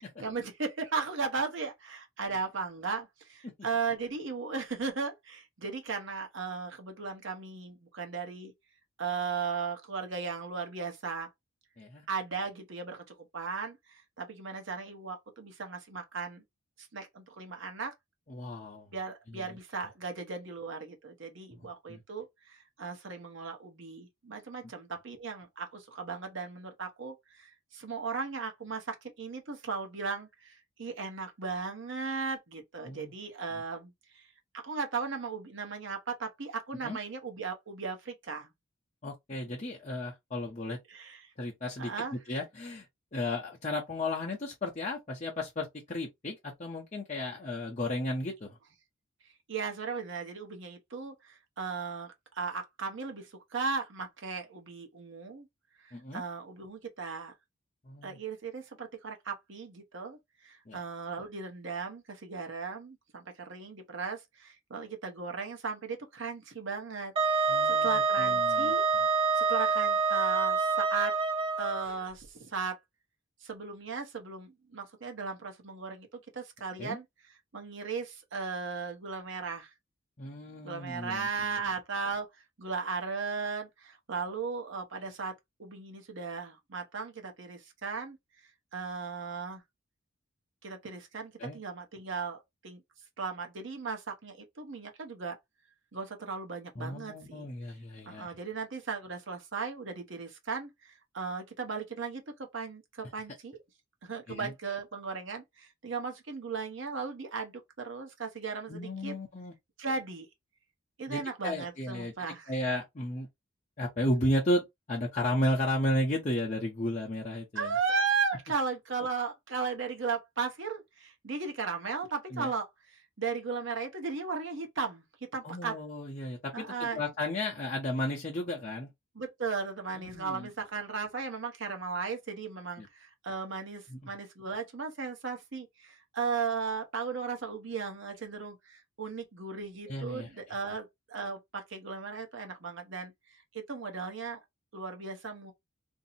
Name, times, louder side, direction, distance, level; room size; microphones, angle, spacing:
voice 1, 0.2-8.5 9.0-11.3 12.1-13.0 13.3-16.4 16.8-17.9 18.9-34.2 34.6-38.5 40.9-41.3 41.8-42.2 49.5-55.5 55.8-57.3 58.0-60.2 60.4-68.8 69.4-71.1 71.6-72.8 73.4-76.1 76.3-77.0 77.5-79.7 80.6-82.3 82.6-85.3 85.6-88.2 88.7-89.6 90.6-92.8 93.2-95.4 95.9-97.5 98.1-102.2 102.5-103.6 104.0-109.2 109.8-110.3 111.0-112.5 117.5-122.6 122.9-125.0 125.3-125.7 126.5-127.0 129.1-143.1 143.5-144.4 144.7-145.5, right 5 dB, 60° right, 0.8 m, -36 dB
voice 2, 18.3-18.9 19.3-19.6 21.6-22.0 32.8-33.1 36.8-37.0 39.0-40.8 41.4-41.9 42.3-42.9 43.1-48.6 55.9-56.2 57.8-58.2 60.7-60.8 67.5-68.8 76.8-77.0 80.2-81.5 91.4-91.6 96.8-98.3 104.3-104.5 108.7-109.5 111.1-112.1 112.5-113.3 113.8-117.8 122.3-122.5 125.4-128.9 129.9-130.5 132.8-132.9 133.9-134.1 139.9-140.3, left 1 dB, 35° left, 0.6 m, -34 dB
Wind instrument woodwind instrument, 67.2-71.8, right 5 dB, 25° right, 0.3 m, -27 dB
2.6 x 2.0 x 3.9 m
head